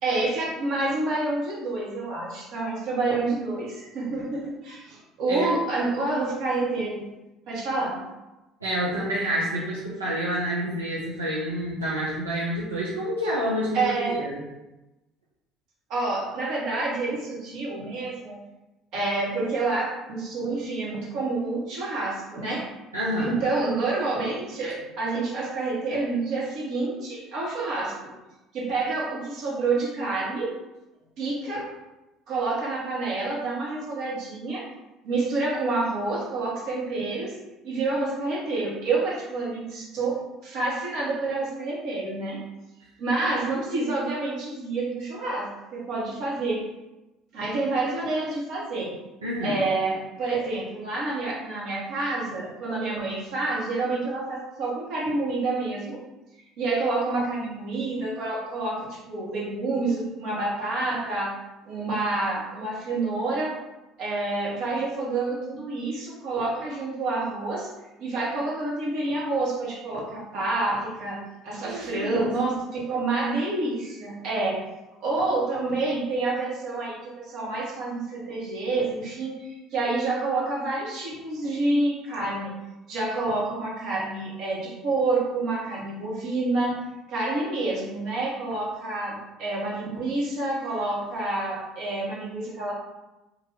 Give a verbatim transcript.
É, esse é mais um baião de dois, eu acho, tá mais pra baião de dois. É, O a o arroz carreteiro pode falar. é, eu também acho. Depois que eu falei, eu analisei assim, eu falei, hum, tá mais pro baião de dois. Como que é o arroz É, carreteiro? ó, na verdade, ele surgiu mesmo, é, porque lá no sul, enfim, é muito comum churrasco, né. Aham. Então, normalmente, a gente faz carreteiro no dia seguinte ao churrasco, que pega o que sobrou de carne, pica, coloca na panela, dá uma refogadinha, mistura com arroz, coloca os temperos e vira o arroz carreteiro. Eu, particularmente, sou fascinada por arroz carreteiro, né? Mas não precisa, obviamente, vir do churrasco. Você pode fazer. Aí tem várias maneiras de fazer. Uhum. É, por exemplo, lá na minha, na minha casa, quando a minha mãe faz, geralmente ela faz só com carne moída mesmo. E aí coloca uma carne moída, colo- coloca, tipo, legumes, uma batata, uma, uma cenoura, é, vai refogando tudo isso, coloca junto o arroz e vai colocando temperinho em arroz. Pode colocar páprica, Ai, que açafrão. Nossa, delícia. fica uma delícia. É. Ou também tem a versão aí que o pessoal mais faz nos C T Gs, enfim, que aí já coloca vários tipos de carne. Já coloca uma carne é, de porco, uma carne bovina, carne mesmo, né? Coloca é, uma linguiça, coloca é, uma linguiça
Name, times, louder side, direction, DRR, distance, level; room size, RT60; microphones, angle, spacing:
voice 1, 0.0-7.1 7.5-8.0 13.7-14.2 15.9-18.4 18.9-22.7 23.2-28.1 28.5-30.5 31.2-31.7 32.3-34.7 35.0-37.4 37.6-42.4 43.0-46.7 47.3-49.0 49.4-56.0 56.6-61.4 61.6-63.6 64.0-67.7 68.0-74.7 75.0-82.5 82.9-86.8 87.1-92.7, right 2 dB, 60° right, -5 dB, 1.3 m, -28 dB
voice 2, 8.6-14.4 22.9-23.4 49.2-49.6 71.6-72.3, equal, 90° right, -7 dB, 0.5 m, -28 dB
2.9 x 2.6 x 3.9 m, 1.0 s
figure-of-eight pair, 60°, 0 cm